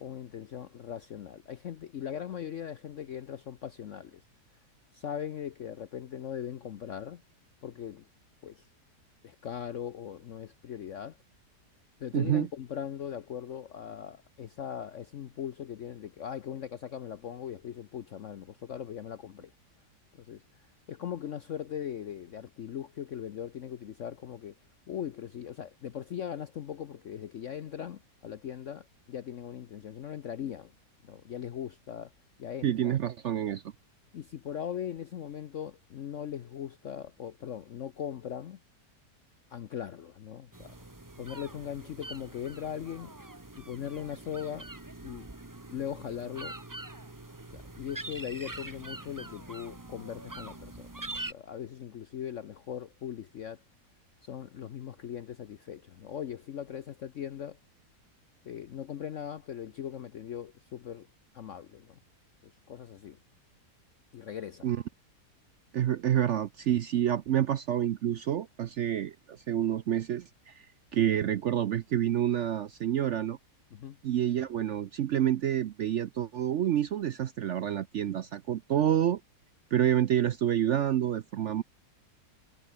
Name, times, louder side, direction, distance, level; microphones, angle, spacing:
voice 1, 0.0-4.2 4.9-7.2 7.6-8.1 8.4-8.7 9.2-11.2 12.0-19.5 20.2-20.4 20.9-24.5 24.9-30.7 31.0-32.1 32.4-33.0 34.1-38.6 39.5-40.7 41.2-43.1 43.5-44.7 45.0-45.3 45.7-46.6 47.5-53.6 54.2-57.6 58.4-61.1 61.3-61.9 62.4-63.2 64.1-64.7 73.7-74.0, left 9 dB, 55° left, 1.0 m, -39 dB
voice 2, 12.1-12.5 32.6-33.6 64.6-64.8 65.7-70.7 70.9-73.4 74.0-79.2 79.7-81.6, right 10 dB, 65° right, 0.7 m, -28 dB
sound 1, 40.5-51.3, right 2 dB, 10° right, 1.2 m, -44 dB
omnidirectional pair, 1.8 m